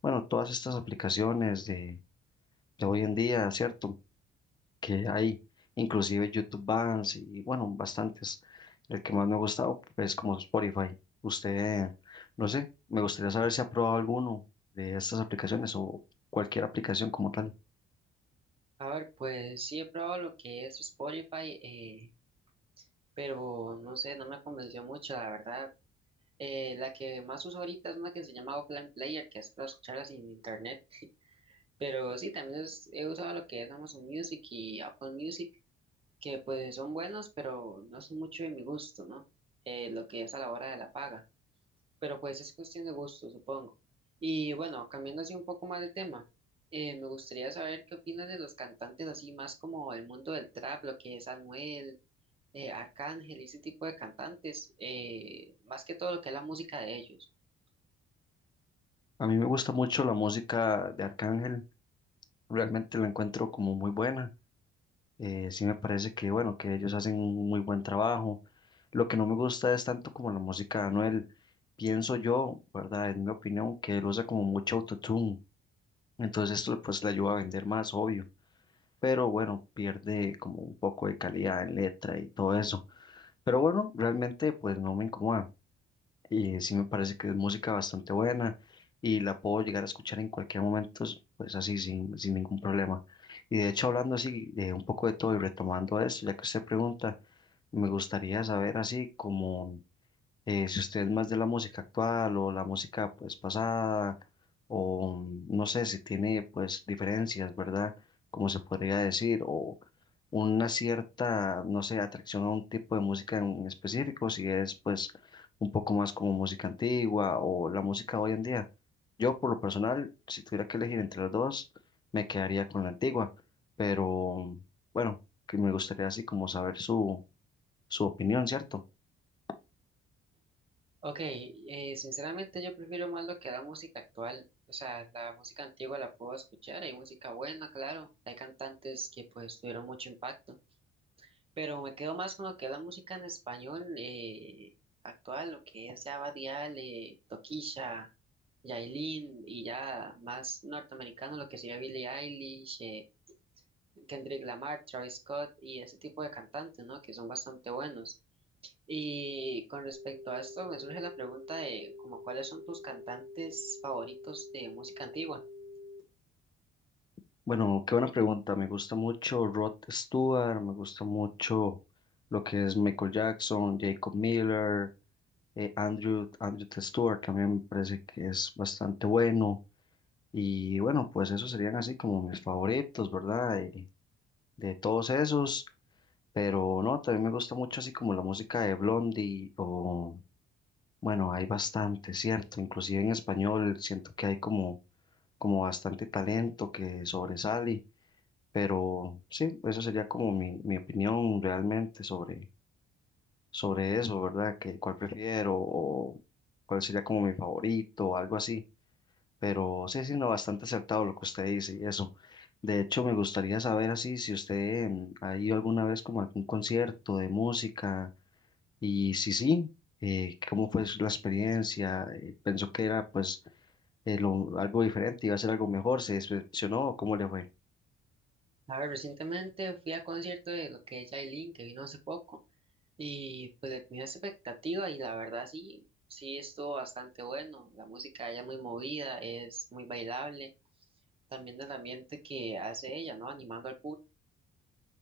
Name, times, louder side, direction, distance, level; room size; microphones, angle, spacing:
voice 1, 0.0-2.0 2.8-3.9 4.8-5.4 5.8-10.9 11.2-14.4 14.8-16.0 16.3-17.5 59.2-61.6 62.5-64.3 65.2-68.4 68.9-71.3 71.8-75.4 76.2-78.2 79.0-85.5 86.3-88.5 89.0-97.1 97.7-99.8 100.5-104.1 104.7-107.9 108.3-109.7 110.3-118.6 119.2-121.6 122.1-123.3 123.8-124.6 124.9-125.1 125.5-127.2 127.9-128.8 167.5-171.8 172.3-174.9 175.6-179.6 180.3-183.8 184.6-185.6 186.3-190.2 191.0-194.8 195.4-197.8 198.5-202.4 203.5-206.2 206.7-208.6 209.4-218.1 218.8-219.7 220.0-223.4 224.1-227.5, left 5 dB, 20° left, 0.5 m, -31 dB
voice 2, 18.8-22.1 23.2-25.7 26.4-31.1 31.4-35.5 36.2-39.2 39.7-41.2 42.0-43.7 44.2-46.2 46.7-52.0 52.5-57.2 131.0-133.9 134.1-140.6 141.2-141.3 141.6-144.7 145.0-148.1 148.6-153.0 154.0-158.1 158.6-165.4 228.7-232.4 233.0-235.8 236.1-240.5 241.3-243.9, right 3 dB, 30° right, 0.8 m, -40 dB
sound 1, 159.9-166.0, left 3 dB, 60° right, 1.5 m, -47 dB
5.5 x 3.3 x 2.9 m
cardioid pair, 150°, 20 cm